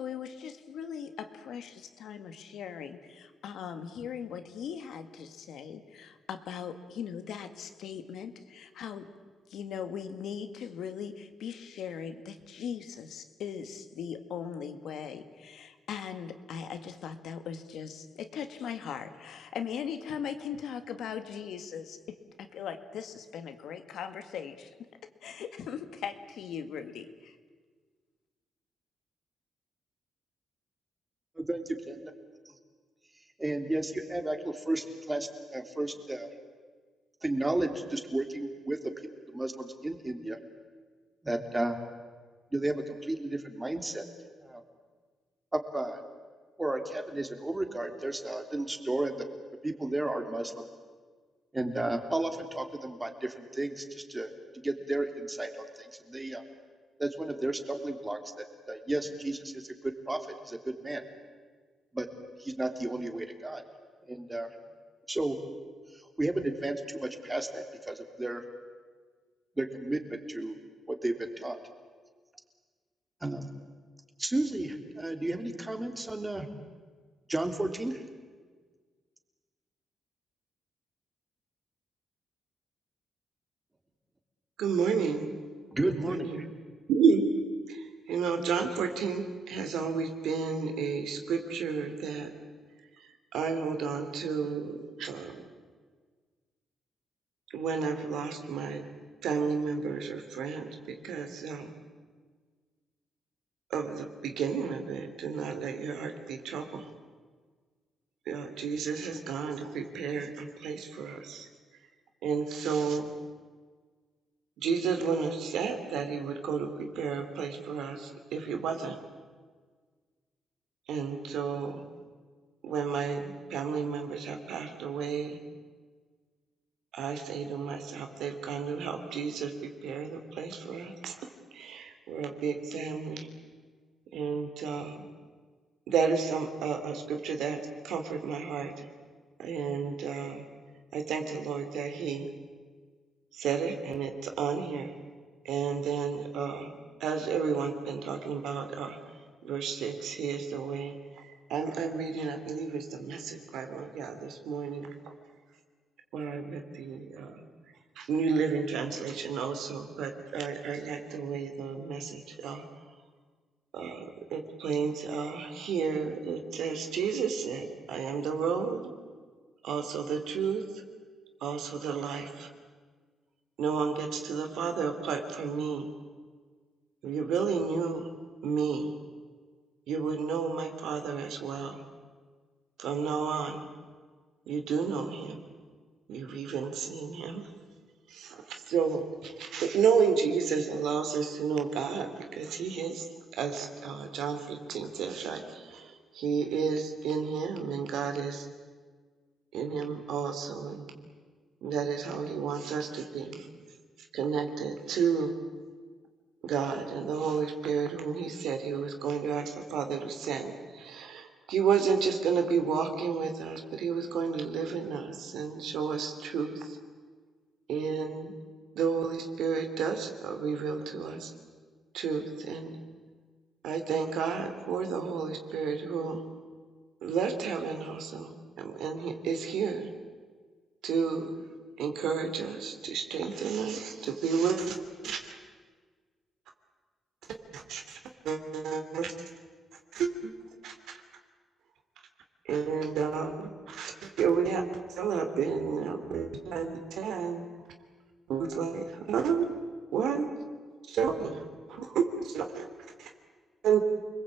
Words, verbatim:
So it was just really a precious time of sharing, um, hearing what he had to say about, you know, that statement, how, you know, we need to really be sharing that Jesus is the only way. And I, I just thought that was just, it touched my heart. I mean, anytime I can talk about Jesus, it, I feel like this has been a great conversation. Back to you, Rudy. Well, thank you, Kenda. And yes, you have actual first class, uh, first uh, acknowledged just working with the people, the Muslims in India, that uh, you know, they have a completely different mindset. Uh, up uh, where our cabin is in Overgard, there's a little store, and the, the people there are Muslim. And uh, I'll often talk to them about different things just to, to get their insight on things. And they uh, that's one of their stumbling blocks, that uh, yes, Jesus is a good prophet, he's a good man, but he's not the only way to God. And uh, so we haven't advanced too much past that because of their their commitment to what they've been taught. Um, Susie, uh, do you have any comments on uh, John fourteen? Good morning. Good morning. You know, John fourteen has always been a scripture that I hold on to uh, when I've lost my family members or friends, because um, of the beginning of it. Do not let your heart be troubled. You know, Jesus has gone to prepare a place for us. And so Jesus wouldn't have said that he would go to prepare a place for us if he wasn't. And so when my family members have passed away, I say to myself, they've gone to help Jesus prepare the place for us. We're a big family. And uh, that is some uh, a scripture that comforts my heart. And uh, I thank the Lord that he said it and it's on here. And then, uh, as everyone's been talking about, uh, verse six, he is the way. I'm, I'm reading, I believe it's the Message Bible, yeah, this morning, where I read the uh, New Living Translation also, but I, I like the way the Message uh, uh, explains uh, here. It says, Jesus said, I am the road, also the truth, also the life. No one gets to the Father apart from me. If you really knew me, you would know my Father as well. From now on, you do know him. You've even seen him. So, knowing Jesus allows us to know God, because he is, as uh, John fifteen says, right? He is in him, and God is in him also. And that is how he wants us to be connected to God and the Holy Spirit, whom he said he was going to ask the Father to send. He wasn't just going to be walking with us, but he was going to live in us and show us truth. And the Holy Spirit does uh, reveal to us truth. And I thank God for the Holy Spirit, who left heaven also and, and he is here to encourage us, to strengthen us, to be with us. And um, here we have Philip in uh, verse nine to ten, who's like, huh? What? So, so, and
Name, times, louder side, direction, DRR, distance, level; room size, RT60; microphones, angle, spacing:
voice 1, 0.0-9.1 9.5-24.7 25.2-27.4, left 7 dB, 80° left, 8 dB, 2.1 m, -39 dB
voice 2, 31.4-32.0 32.5-32.6 33.4-36.3 37.2-38.9 39.3-40.4 41.2-41.8 42.5-44.0 44.4-44.6 45.5-46.0 46.6-49.3 49.6-50.7 51.5-56.4 57.0-61.0 61.9-62.1 62.4-63.6 64.1-64.5 65.1-65.4 66.2-68.4 69.6-70.6 70.9-71.6 73.2-73.5 74.2-76.5 77.3-78.0 85.7-86.5, right 2 dB, 15° right, 5 dB, 3.3 m, -33 dB
voice 3, 84.6-85.4 85.8-86.5 86.9-87.3 87.7-92.3 93.0-95.4 97.5-98.9 99.2-101.7 103.7-106.9 108.3-111.5 112.2-113.1 114.6-119.0 120.9-121.8 122.6-125.4 126.9-133.3 134.1-135.0 135.9-138.8 139.4-140.4 140.9-142.3 143.3-144.9 145.4-146.7 147.0-149.0 149.4-154.9 156.1-157.4 157.9-162.7 163.7-168.9 169.6-170.8 171.4-172.5 173.6-175.9 177.0-178.1 178.4-178.9 179.9-181.8 182.8-183.7 184.5-185.4 186.1-187.5 188.1-193.0 193.3-198.5 199.5-200.9 201.6-203.5 204.0-205.4 206.4-216.8 217.7-218.3 218.7-221.3 221.9-222.8 223.6-226.2 227.0-229.9 230.8-231.3 231.8-234.8 235.0-235.4 237.5-238.0 238.2-239.1 239.9-240.3 240.6-241.0 242.4-244.6 244.9-247.4 248.3-249.4 249.9-250.3 250.9-251.4 251.7-252.6 253.0-253.1 253.6-253.8, right 6 dB, 90° right, 6 dB, 3.1 m, -32 dB
29.0 x 21.5 x 8.7 m, 1.5 s
cardioid pair, 95°, 0 cm